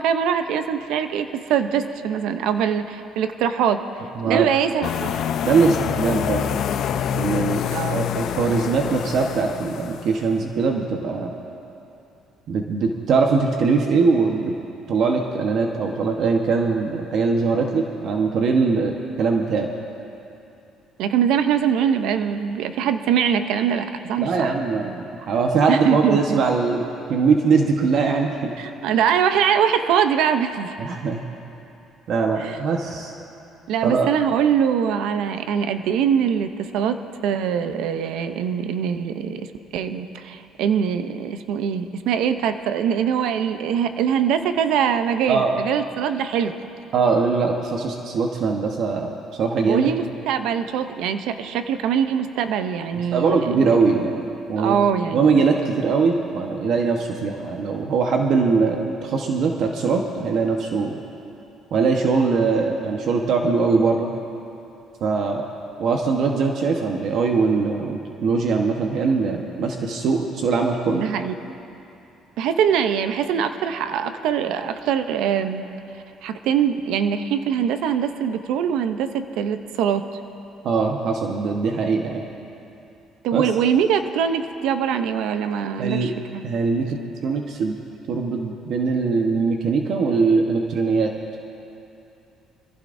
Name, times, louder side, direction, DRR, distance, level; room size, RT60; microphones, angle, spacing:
voice 1, 0.0-3.8 4.2-5.2 7.7-8.1 21.0-24.5 25.7-26.4 28.6-30.7 32.4-32.6 33.7-39.5 39.7-46.5 49.7-53.6 54.6-55.4 70.9-71.3 72.4-75.7 76.2-80.2 83.2-86.4, right 8 dB, 80° right, 9 dB, 0.6 m, -23 dB
voice 2, 4.2-4.5 5.4-6.5 7.1-11.3 12.5-14.5 14.9-19.7 24.2-26.8 27.1-28.5 30.8-31.2 32.1-33.1 33.8-34.1 45.3-45.5 46.9-49.9 53.1-54.8 55.1-61.0 61.7-64.1 65.0-65.5 65.8-71.0 80.6-82.2 83.3-83.4 85.8-86.1 86.4-87.8 88.1-91.1, right 4 dB, 60° right, 1 dB, 1.1 m, -21 dB
sound 1, 4.8-10.3, left 9 dB, 60° left, 0.6 m, -26 dB
24.5 x 15.0 x 2.6 m, 2.8 s
cardioid pair, 125°, 0 cm